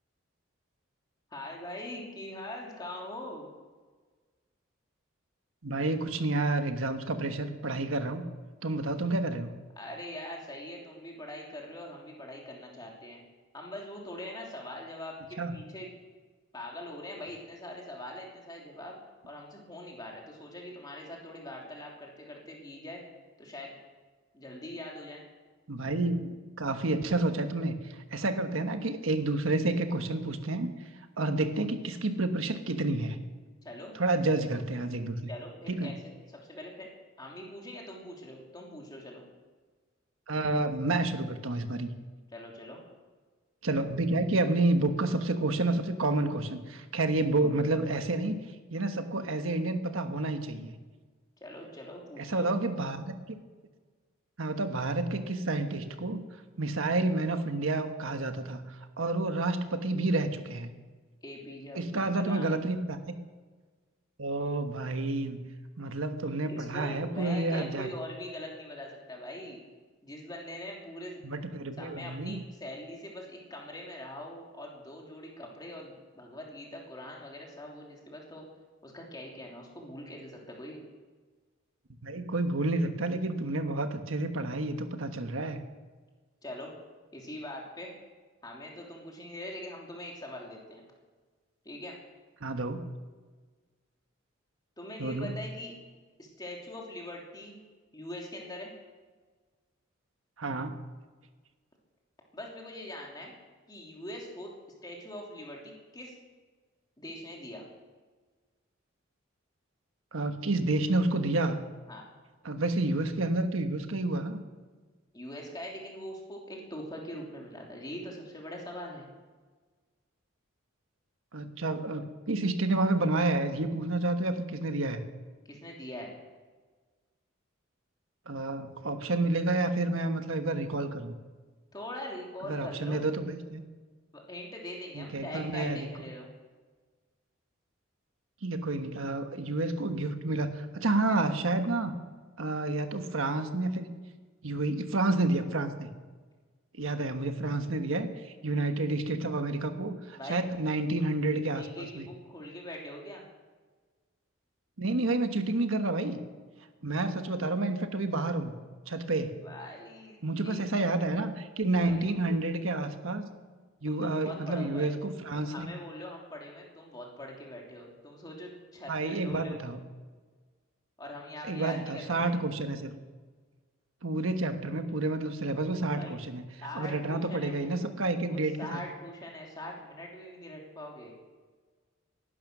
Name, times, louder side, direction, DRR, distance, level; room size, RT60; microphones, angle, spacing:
voice 1, 1.3-3.5 9.8-13.2 13.5-15.9 16.5-19.0 19.3-23.0 23.4-23.7 24.3-25.2 33.6-33.9 35.3-36.1 36.5-36.9 37.2-39.2 42.3-42.8 51.4-52.6 61.2-62.5 66.5-69.6 70.0-71.2 71.8-78.5 78.8-80.8 86.4-86.7 87.1-87.9 88.4-90.8 91.6-92.0 94.8-95.7 96.2-97.6 97.9-98.7 102.3-103.3 103.7-104.5 104.8-106.1 107.0-107.7 111.9-112.0 115.1-119.1 125.5-126.1 131.7-133.0 134.1-136.3 150.1-150.4 151.5-153.2 159.4-160.9 161.8-162.2 163.8-164.9 165.3-169.6 171.0-172.4 176.0-176.2 176.6-177.8 178.3-181.1, left 1 dB, 20° left, -1 dB, 3.0 m, -42 dB
voice 2, 5.6-8.2 8.6-9.5 15.4-15.5 25.7-30.9 31.2-33.2 33.9-35.2 35.7-35.9 40.3-41.9 43.6-48.4 48.7-50.7 52.2-53.4 54.4-56.2 56.6-60.7 61.7-63.0 64.2-65.4 65.8-67.9 71.2-72.4 82.0-85.6 92.4-92.8 95.0-95.3 100.4-100.8 110.1-111.6 112.4-114.4 121.3-125.0 128.3-131.2 132.5-133.6 134.9-135.9 138.4-141.9 142.4-143.8 144.4-145.9 146.7-152.0 154.8-156.2 156.8-158.6 158.9-159.4 160.2-163.3 163.8-165.7 168.9-169.8 171.4-172.9 174.0-178.8, right 2 dB, 85° right, 7 dB, 1.3 m, -30 dB
18.5 x 12.0 x 6.1 m, 1.4 s
head